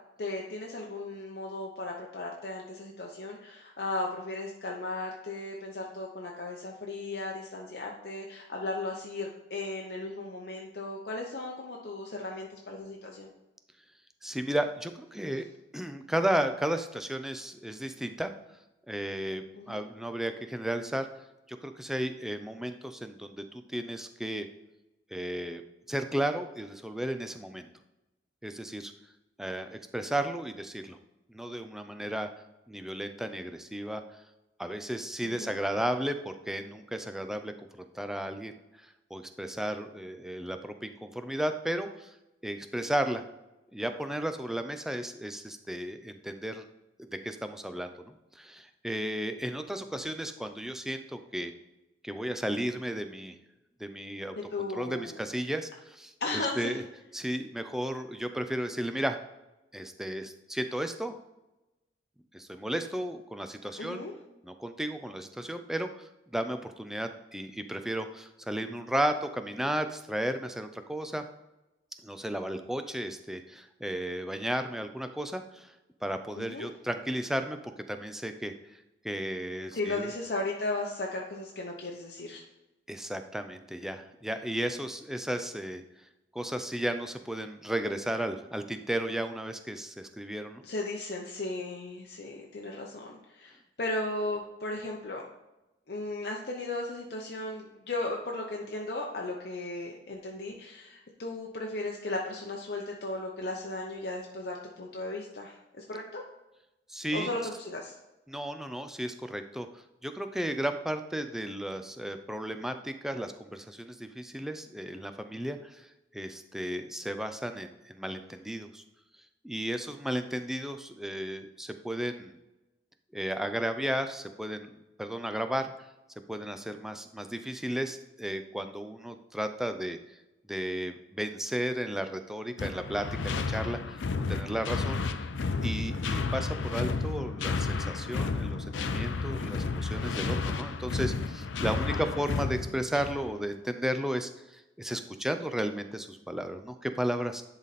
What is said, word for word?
¿Te tienes algún modo para prepararte ante esa situación? Ah, ¿prefieres calmarte, pensar todo con la cabeza fría, distanciarte, hablarlo así en el mismo momento? ¿Cuáles son como tus herramientas para esa situación? Sí, mira, yo creo que cada cada situación es es distinta, eh, Ujú. ah, no habría que generalizar. Yo creo que sí hay, eh, momentos en donde tú tienes que, eh, ser claro y resolver en ese momento. Es decir, eh, expresarlo y decirlo, no de una manera ni violenta ni agresiva, a veces sí Ujú. desagradable, porque nunca es agradable confrontar a alguien o expresar, eh eh, la propia inconformidad, pero expresarla. Ya ponerla sobre la mesa es es, este, entender de qué estamos hablando, ¿no? Eh, en otras ocasiones, cuando yo siento que que voy a salirme de mi de mi De autocontrol, de mis tu casillas, este, sí, mejor yo prefiero decirle: "Mira, este, siento esto, estoy molesto con la situación, Ujú. no contigo, con la situación, pero dame oportunidad", y y prefiero salirme un rato, caminar, distraerme, hacer otra cosa, no sé, lavar el coche, este, eh, bañarme, alguna cosa, para poder yo Ujú. tranquilizarme, porque también sé que que Si lo si dices ahorita, vas a sacar cosas que no quieres decir. Exactamente, ya ya, y esos esas, eh, cosas sí ya no se pueden regresar al al tintero ya una vez que se escribieron, ¿no? Se dicen, sí, sí, tienes razón. Pero, por ejemplo, mm, ¿has tenido esa situación? Yo, por lo que entiendo, a lo que entendí, tú prefieres que la persona suelte todo lo que le hace daño y ya después dar tu punto de vista, ¿es correcto? ¿O Sí, solo te s juzgas? no, no, no, sí es correcto. Yo creo que gran parte de las, eh, problemáticas, las conversaciones difíciles, eh, en la familia, este, se basan en en malentendidos. Y esos malentendidos, eh, se pueden, eh, agraviar, se pueden, perdón, agravar, se pueden hacer más más difíciles, eh, cuando uno trata de de vencer en la retórica, en la plática, en la charla, o tener la razón, y y pasa por alto la sensación, los sentimientos, las emociones del otro, ¿no? Entonces, la única forma de expresarlo o de entenderlo es es escuchando realmente sus palabras, ¿no? ¿Qué palabras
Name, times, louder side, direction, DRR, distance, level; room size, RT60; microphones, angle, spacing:
voice 1, 0.2-13.3 19.6-19.8 35.2-35.6 54.5-55.2 56.2-56.8 63.8-64.1 76.4-76.7 79.7-82.4 90.6-95.2 95.9-106.2 107.1-108.0 141.9-142.2, left 2 dB, 60° left, -1 dB, 0.8 m, -36 dB
voice 2, 14.2-15.5 15.7-18.3 18.9-21.1 21.5-23.4 23.7-24.5 25.1-27.7 28.4-28.9 29.4-31.0 31.3-32.3 32.7-34.0 34.6-38.5 38.8-42.1 42.4-43.2 43.7-46.6 47.2-51.5 52.0-53.4 53.8-54.4 54.7-56.8 57.1-59.2 59.7-61.1 62.3-64.0 64.4-71.2 72.0-75.7 76.0-77.6 77.9-78.5 79.0-80.1 82.9-85.8 86.3-90.6 106.9-107.3 108.3-109.7 110.0-118.8 119.4-122.4 123.1-124.7 125.0-125.7 126.3-130.0 130.5-134.0 134.3-135.0 135.6-147.4, right 1 dB, ahead, 8 dB, 0.4 m, -34 dB
sound 1, 132.6-143.3, left 4 dB, 90° left, 0.5 m, -32 dB
10.5 x 4.0 x 4.1 m, 0.98 s
head